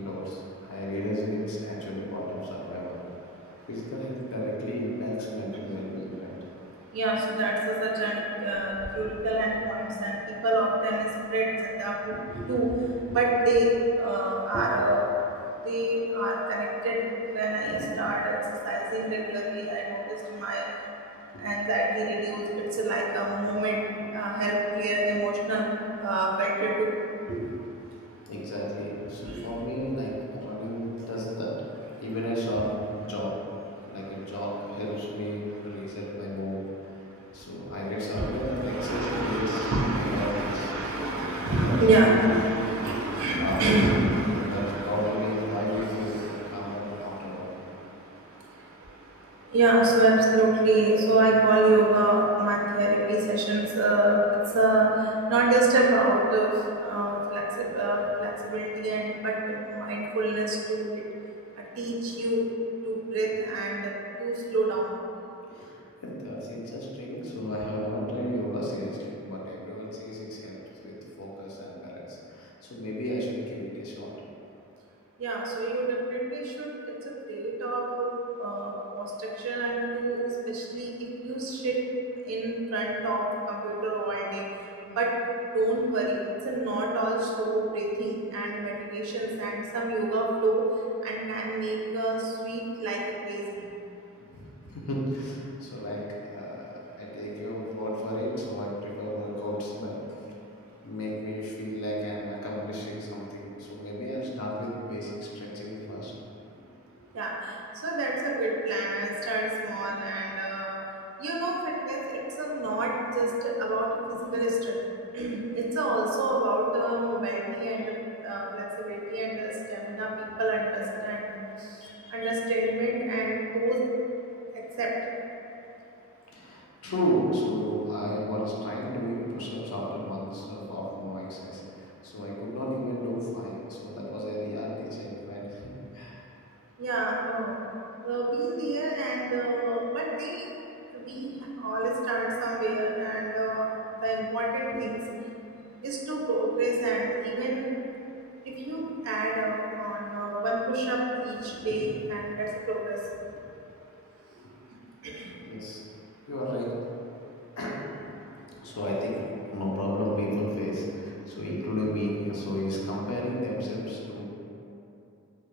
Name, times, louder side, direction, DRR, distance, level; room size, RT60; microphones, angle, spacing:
voice 1, 0.0-2.9 3.7-6.3 21.3-21.4 28.3-31.5 32.0-33.4 33.8-36.6 37.3-40.7 41.5-42.4 43.4-43.8 44.3-46.2 46.4-47.5 65.5-74.1 87.3-87.4 89.1-89.2 94.3-96.0 96.3-100.3 100.8-106.1 121.8-122.3 126.3-136.2 151.5-151.9 154.4-154.5 155.3-155.8 156.3-156.7 157.6-158.0 158.4-164.2, equal, 75° left, -3 dB, 0.5 m, -33 dB
voice 2, 6.9-10.2 10.4-11.5 11.8-12.7 13.1-15.0 15.6-17.0 17.3-18.4 18.6-20.6 21.4-23.8 24.1-25.6 26.0-27.0 27.3-27.5 29.2-29.5 38.2-45.2 45.5-46.9 49.5-54.2 54.5-56.5 56.8-61.0 61.8-62.4 62.8-63.9 64.2-64.9 75.2-76.7 77.3-78.1 78.4-80.2 80.5-80.9 81.2-81.7 82.3-84.4 85.0-85.1 85.5-86.1 86.4-90.7 91.0-93.0 93.2-93.4 107.1-107.3 107.8-110.8 111.2-113.9 114.3-114.7 115.1-117.9 118.2-120.1 120.4-121.3 122.1-123.8 124.8-124.9 136.8-137.5 138.0-140.5 140.9-143.7 144.0-145.0 145.8-147.6 148.4-153.0 155.0-155.3, right 2 dB, 70° right, -2 dB, 0.4 m, -27 dB
2.2 x 2.1 x 2.9 m, 2.8 s
head